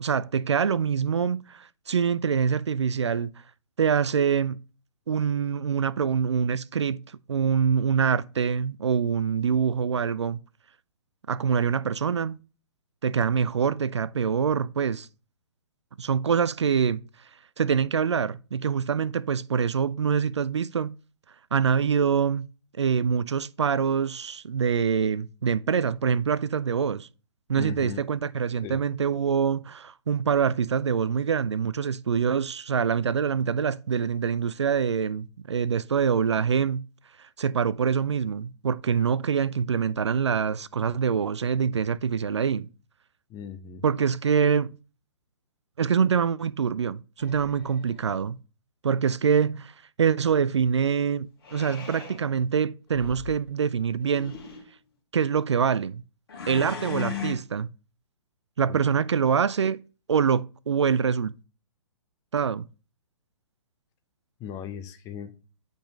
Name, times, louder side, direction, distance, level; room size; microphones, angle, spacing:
voice 1, 0.0-3.3 3.8-4.6 5.1-7.0 7.3-10.4 11.3-12.4 13.0-15.1 16.0-17.0 17.6-21.0 21.5-22.5 22.8-27.1 27.5-36.8 37.4-42.7 43.8-44.8 45.8-48.4 48.8-49.7 50.0-54.3 55.1-56.0 56.5-57.7 58.6-59.8 60.1-61.3 62.3-62.6, right 7 dB, 65° right, 0.4 m, -25 dB
voice 2, 27.6-28.0 28.6-28.8 43.3-43.8 58.7-58.8 64.4-65.3, left 8 dB, 20° left, 0.7 m, -38 dB
sound 1, 47.2-48.0 51.4-52.2 52.9-53.3 54.0-54.7 56.3-57.3, left 7 dB, 50° left, 2.5 m, -37 dB
8.5 x 5.2 x 3.1 m
figure-of-eight pair, 125°, 16 cm